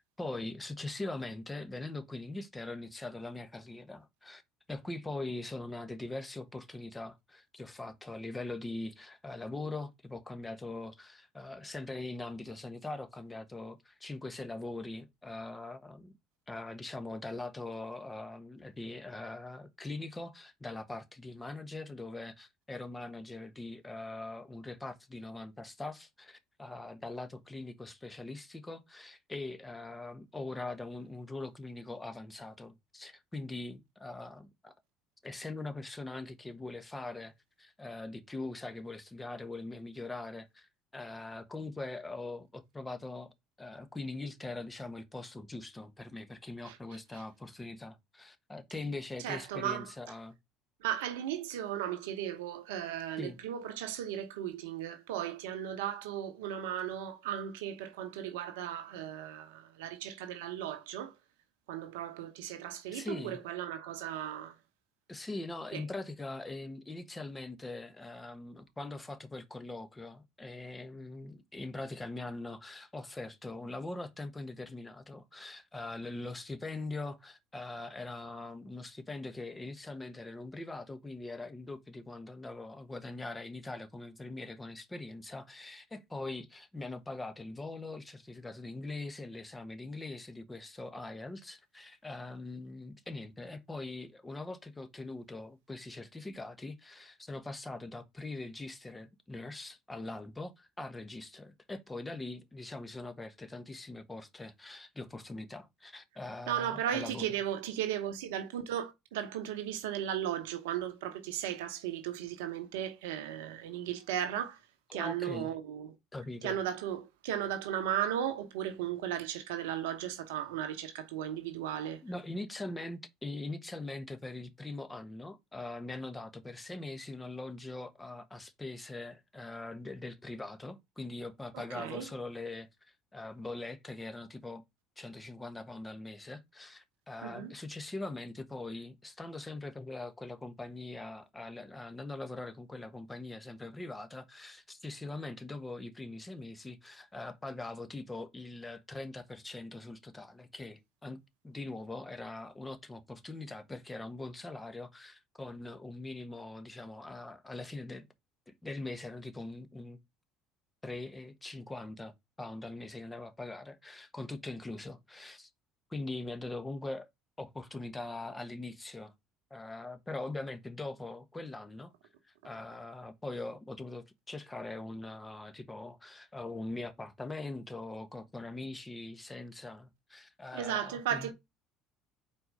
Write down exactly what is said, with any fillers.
Poi, successivamente, venendo qui in Inghilterra, ho iniziato la mia carriera. Da qui poi sono nate diverse opportunità che ho fatto a livello di eh, lavoro, tipo ho cambiato, eh, sempre in ambito sanitario, ho cambiato cinque sei lavori, eh, eh, diciamo, dal lato eh, di, eh, clinico, dalla parte di manager, dove ero manager di eh, un reparto di novanta staff, eh, dal lato clinico specialistico e eh, ora da un, un ruolo clinico avanzato. Quindi, eh, essendo una persona anche che vuole fare eh, di più, sai, che vuole studiare, vuole mi- migliorare, eh, comunque ho, ho trovato eh, qui in Inghilterra, diciamo, il posto giusto per me, perché mi offre questa opportunità. Eh, te invece, che Certo, ma, esperienza? ma all'inizio no, mi chiedevo, eh, nel Sì. primo processo di recruiting, poi ti hanno dato una mano anche per quanto riguarda, eh, la ricerca dell'alloggio, quando proprio ti sei trasferito, oppure Sì, quella è una cosa Sì, no, in che... pratica eh, inizialmente ehm, quando ho fatto quel colloquio, ehm, in pratica mi hanno offerto un lavoro a tempo indeterminato. Eh, l- lo stipendio eh, era uno stipendio che inizialmente era in un privato, quindi era il doppio di quanto andavo a guadagnare in Italia come infermiere con esperienza, e poi mi hanno pagato il volo, il certificato di inglese, l'esame di inglese di questo I E L T S. Ehm, e niente, e poi una volta che ho ottenuto questi certificati, sono passato da pre-registered nurse all'albo a registered, e poi da lì, diciamo, si sono aperte tantissime porte di opportunità eh, No, no, però al io ti lavoro. chiedevo, ti chiedevo, sì, dal punto, dal punto di vista dell'alloggio, quando proprio ti sei trasferito fisicamente eh, in Inghilterra, ti Ok, hanno, ti hanno capito. dato, ti hanno dato una mano oppure comunque la ricerca dell'alloggio è stata una ricerca tua individuale? No, inizialmente, inizialmente per il primo anno eh, mi hanno dato per sei mesi un alloggio a, a spese eh, de- del privato, quindi io pa- Ok, pagavo solo le eh, bollette che erano tipo centocinquanta pound al mese. Eh, mhm, successivamente poi, stando sempre per quella, quella compagnia, al- andando a lavorare con quella compagnia sempre privata, successivamente dopo i primi sei mesi eh, pagavo tipo il trenta per cento sul totale, che an- di nuovo era un'ottima opportunità perché era un buon salario con un minimo, diciamo, a- alla fine de- del mese erano tipo un, un tre e cinquanta pound al mese che andavo a pagare, con tutto incluso. Quindi mi ha dato comunque opportunità all'inizio, eh, però ovviamente dopo quell'anno eh, poi ho, ho dovuto cercare un, eh, tipo, eh, un mio appartamento co- con, amici, senza... esatto, eh, quindi infatti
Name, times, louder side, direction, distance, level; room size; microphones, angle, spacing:
voice 1, 0.2-4.4 4.7-16.1 16.5-34.7 35.2-37.3 37.6-43.3 43.6-50.4 53.2-53.4 62.9-63.4 65.1-107.3 114.9-115.5 116.1-116.6 122.0-134.6 135.0-158.1 158.5-160.0 160.8-162.1 162.4-165.5 165.9-167.1 167.4-169.1 169.5-171.9 172.4-181.3, left 2 dB, 15° left, 1.2 m, -42 dB
voice 2, 49.2-49.9 50.8-61.1 61.7-64.6 65.7-65.8 106.5-114.6 114.9-115.9 116.4-122.0 131.7-132.1 137.2-137.5 180.5-181.3, right 10 dB, 75° right, 0.9 m, -36 dB
4.5 x 4.2 x 5.2 m
hypercardioid pair, 65°, 0 cm